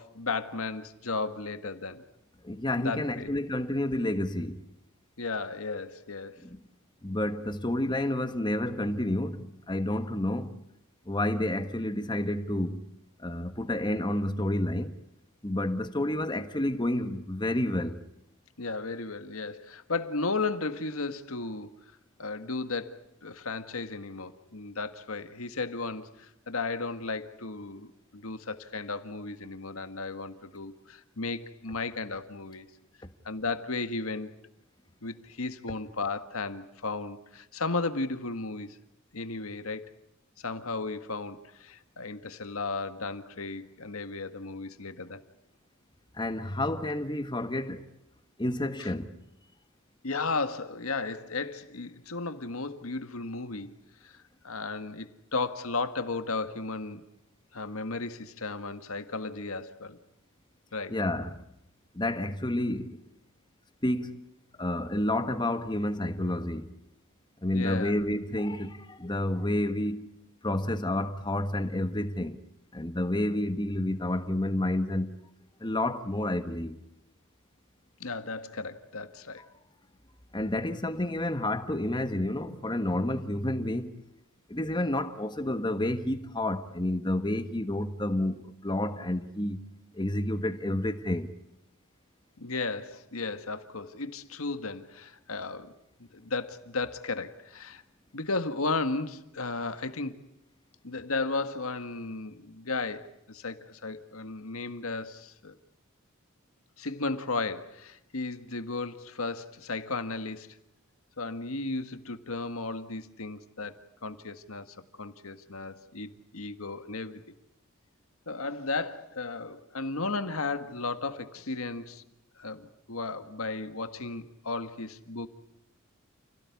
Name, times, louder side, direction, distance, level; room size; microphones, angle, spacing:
voice 1, 0.0-2.0 2.8-3.3 5.2-6.4 18.6-21.8 22.2-32.7 33.3-34.3 35.0-38.8 39.1-39.9 40.4-45.2 48.8-48.9 50.0-53.8 54.0-57.0 57.5-60.0 60.7-61.0 67.5-67.9 78.0-79.4 92.4-95.7 96.1-97.8 98.1-100.2 100.8-105.6 106.8-110.5 111.2-117.2 118.3-122.0 122.4-125.3, left 3 dB, 80° left, 1.7 m, -34 dB
voice 2, 2.4-4.6 6.4-6.6 7.0-10.6 11.1-12.8 13.2-15.0 15.4-18.0 46.2-47.9 48.4-49.2 60.9-61.4 61.9-63.0 63.8-64.2 64.6-66.7 67.4-70.1 70.4-72.4 72.7-75.2 75.6-76.8 80.3-84.0 84.5-89.7 89.9-91.3, left 1 dB, 20° left, 1.4 m, -30 dB
29.5 x 17.5 x 9.7 m
head